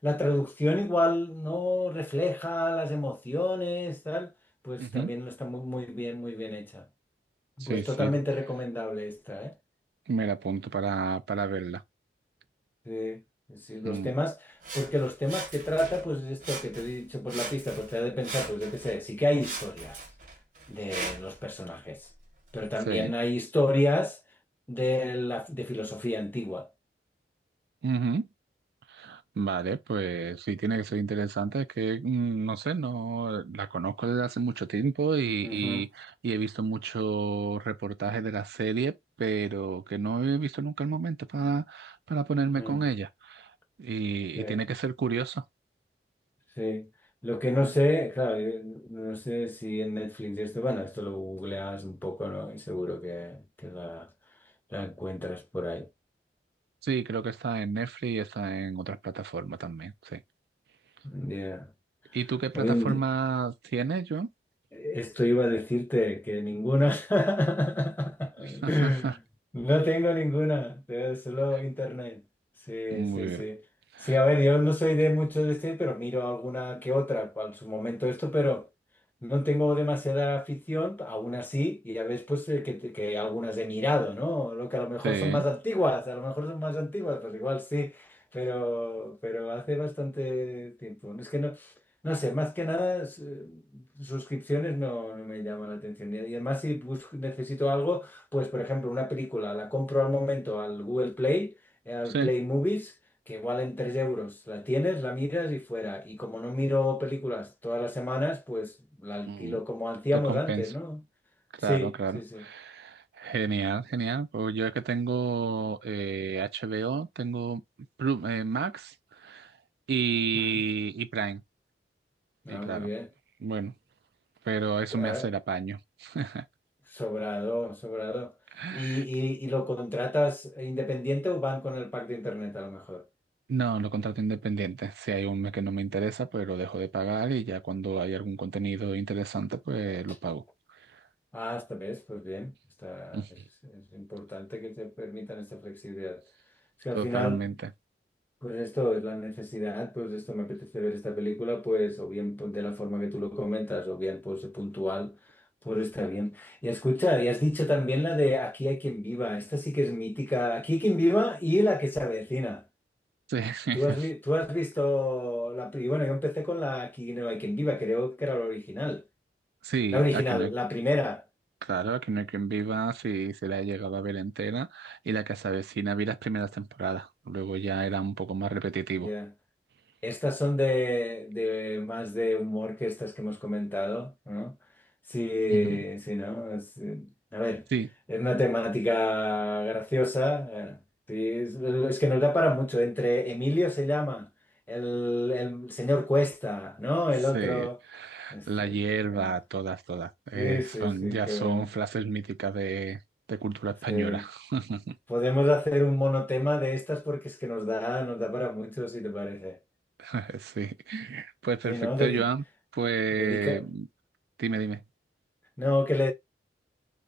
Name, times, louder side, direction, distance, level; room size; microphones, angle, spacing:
voice 1, 0.0-4.3 4.6-6.8 7.6-9.5 12.9-13.2 13.5-14.4 14.7-20.0 20.7-22.1 22.5-24.2 24.7-26.7 35.4-35.8 42.6-42.8 44.4-44.6 46.6-46.9 47.2-54.1 54.7-55.9 61.0-61.7 62.5-63.0 64.7-69.1 69.5-72.2 72.7-73.6 74.0-78.7 79.2-91.7 92.0-101.5 101.9-102.9 103.3-108.7 109.0-111.0 111.7-112.4 120.3-120.6 122.5-123.1 124.9-125.3 126.9-128.3 128.7-133.1 141.3-142.5 142.8-143.2 143.7-146.2 146.8-147.4 148.4-155.2 155.6-162.6 163.7-169.0 169.9-171.2 179.0-179.3 180.0-184.5 185.1-187.6 188.1-190.8 191.1-194.3 194.7-197.8 198.3-198.7 199.1-199.3 200.3-201.7 203.9-204.2 205.1-209.6 211.6-212.2 213.2-213.6 215.6-216.1, left 1 dB, 10° left, 0.4 m, -29 dB
voice 2, 4.8-5.1 7.6-8.1 10.1-11.8 13.8-14.2 22.8-23.1 27.8-28.3 28.9-43.5 43.8-45.4 47.6-47.7 56.8-60.2 62.1-64.3 68.4-69.1 72.9-73.4 73.9-74.1 85.0-85.4 102.0-102.3 109.3-109.6 110.3-110.6 111.5-117.6 118.0-118.9 119.2-119.5 119.9-121.4 122.5-122.9 123.4-123.7 124.4-126.4 128.6-129.0 133.5-140.4 143.1-143.3 146.9-147.7 163.3-164.0 169.6-170.5 171.6-179.1 185.5-185.8 187.7-187.9 197.3-203.0 203.3-205.0 210.0-212.4 212.7-213.9 214.4-214.8, right 5 dB, 65° right, 0.3 m, -30 dB
Sawing, 14.6-16.1 16.4-17.0 17.3-19.0 19.4-21.4 22.1-22.2, right 3 dB, 50° right, 0.9 m, -39 dB
3.3 x 2.1 x 3.7 m
head